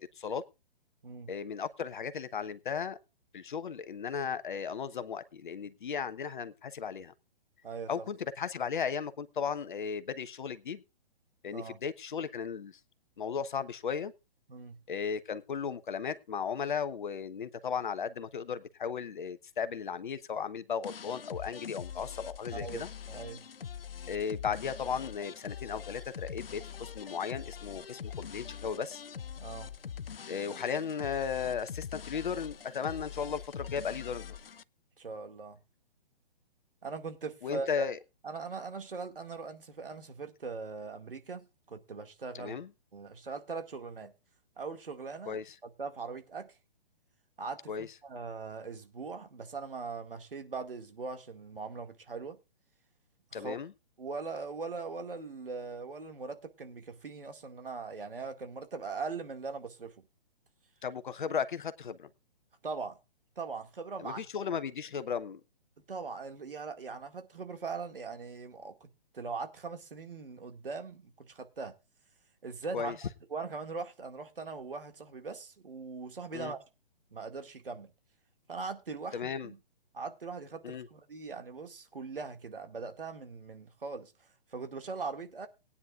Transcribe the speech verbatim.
اتصالات. إمم. آآ من أكتر الحاجات اللي اتعلمتها في الشغل إن أنا آآ أنظّم وقتي، لإن الدقيقة عندنا إحنا بنتحاسب عليها، أيوه أو فاهمك. كنت باتحاسب عليها أيام ما كنت طبعًا آآ بادئ الشغل جديد، لإن في آه. بداية الشغل كان الموضوع صعب شوية، إمم. آآ كان كُلّه مكالمات مع عُملا، وإن أنت طبعًا على قد ما تقدر بتحاول آآ تستقبل العميل، سواء عميل بقى غضبان أو angry أو متعصب أو حاجة زي أيوه، كده. أيوه. آآ بعديها طبعًا بسنتين أو تلاتة اترقيت بقيت في قسم معين اسمه قسم complaint شكاوي بس. آه. آآ وحاليًا assistant leader أتمنى إن شاء الله الفترة الجاية أبقى leader. إن شاء الله. أنا كنت في وأنت أنا أنا أنا اشتغلت أنا ر أنا سافر أنا سافرت أمريكا، كنت باشتغل تمام. اشتغلت تلات شغلانات، أول شغلانة كويس. اشتغلتها في عربية أكل، قعدت كويس. فيها أسبوع، بس أنا ما مشيت بعد أسبوع عشان المعاملة ما كانتش حلوة خالص، تمام. ولا ولا ولا ال ولا المرتب كان بيكفيني أصلًا إن أنا يعني هو كان المرتب أقل من اللي أنا باصرفه. طب وكخبرة أكيد خدت خبرة. طبعًا، طبعًا خبرة ما مع فيش شغل ما بيدّيش خبرة م طبعًا ال يع يعني أنا أخدت خبرة فعلًا، يعني م كنت لو قعدت خمس سنين قدّام ما كنتش خدتها، إزاي كويس. اتعلمت وأنا كمان رُحت أنا رُحت أنا وواحد صاحبي بس، وصاحبي ده إمم. مشى، ما قدرش يكمّل، فأنا قعدت لوحدي تمام. قعدت لوحدي خدت إمم. الخبرة دي يعني بُص كلّها كده، بدأتها من من خالص، فكنت باشتغل عربية أكل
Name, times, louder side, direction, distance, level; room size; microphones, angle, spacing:
voice 1, 1.3-3.0 3.3-7.1 7.9-10.8 11.4-12.8 13.2-14.1 14.9-22.9 24.1-29.0 30.3-34.2 37.4-38.0 42.3-42.7 45.3-45.4 47.7-47.9 53.3-53.7 60.8-62.1 64.0-65.4 72.7-73.0 76.3-76.5 79.1-79.5 80.6-80.9, left 6 dB, 55° left, 1.1 m, -35 dB
voice 2, 7.6-8.1 11.5-11.8 14.5-14.8 22.5-23.4 29.4-29.7 35.0-35.6 36.8-37.9 38.2-42.6 42.9-44.1 44.6-46.5 47.4-52.4 53.3-53.6 54.0-59.9 62.6-63.0 63.4-64.2 65.9-68.9 69.1-71.7 72.4-73.0 73.3-76.6 77.1-77.9 78.5-79.6 79.9-84.1 84.5-85.5, right 4 dB, 70° right, 2.2 m, -40 dB
sound 1, 20.8-34.6, left 8 dB, 75° left, 0.6 m, -43 dB
20.0 x 9.7 x 2.5 m
figure-of-eight pair, 125°, 29 cm